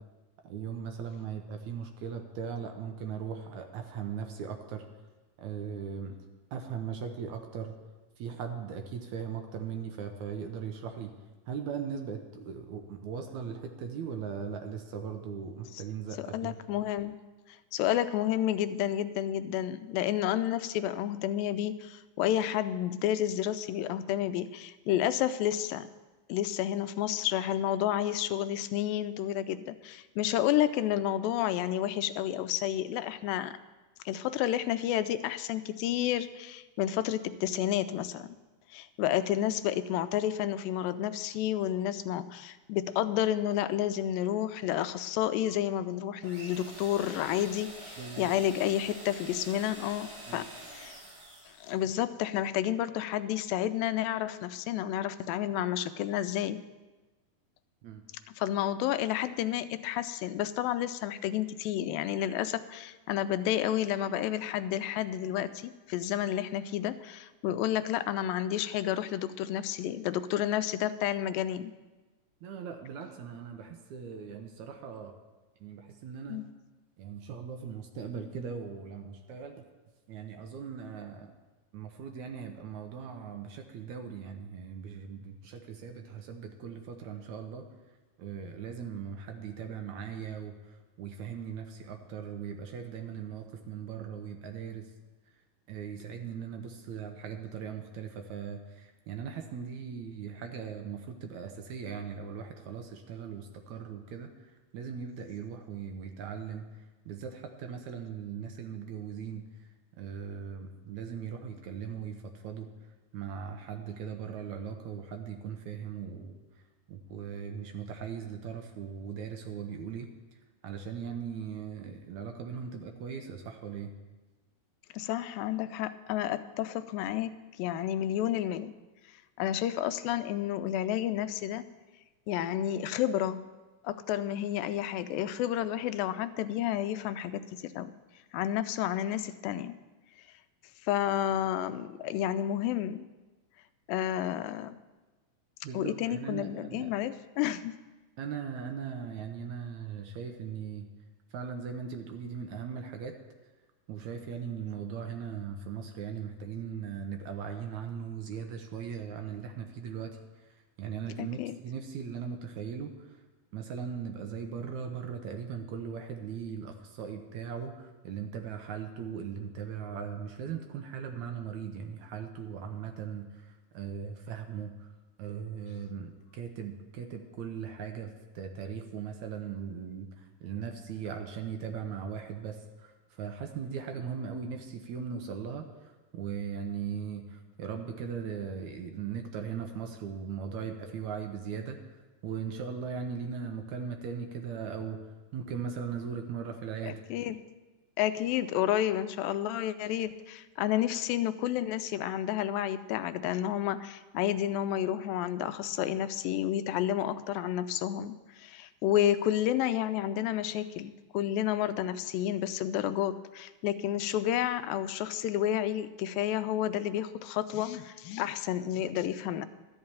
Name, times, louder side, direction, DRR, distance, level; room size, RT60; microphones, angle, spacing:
voice 1, 0.4-4.9 5.4-6.1 6.5-7.7 8.2-11.1 11.5-16.5 48.0-48.3 50.3-50.5 57.8-58.0 72.4-75.2 75.6-76.4 77.0-79.6 80.1-81.3 81.7-87.6 88.2-90.6 91.0-94.9 95.7-104.3 104.7-106.7 107.1-109.4 110.0-112.7 113.1-116.3 116.9-120.1 120.6-123.9 145.6-146.9 148.2-150.9 151.3-153.2 153.9-160.2 160.8-163.1 163.5-174.9 175.2-191.8 192.2-195.0 195.3-197.0, right 7 dB, 70° right, 5 dB, 1.9 m, -39 dB
voice 2, 16.2-17.2 17.7-25.9 26.3-33.6 34.1-38.4 38.7-50.5 50.7-50.9 51.6-56.6 58.4-71.7 76.3-76.4 124.9-128.7 129.4-131.7 132.3-133.4 133.8-137.9 138.3-139.7 140.8-143.1 143.9-144.8 145.7-147.8 161.2-161.6 196.9-197.4 198.0-219.5, left 12 dB, 90° left, 12 dB, 2.3 m, -30 dB
sound 1, 46.2-51.8, right 1 dB, 45° right, 5.7 m, -46 dB
12.5 x 5.7 x 8.8 m, 1.2 s
omnidirectional pair, 4.0 m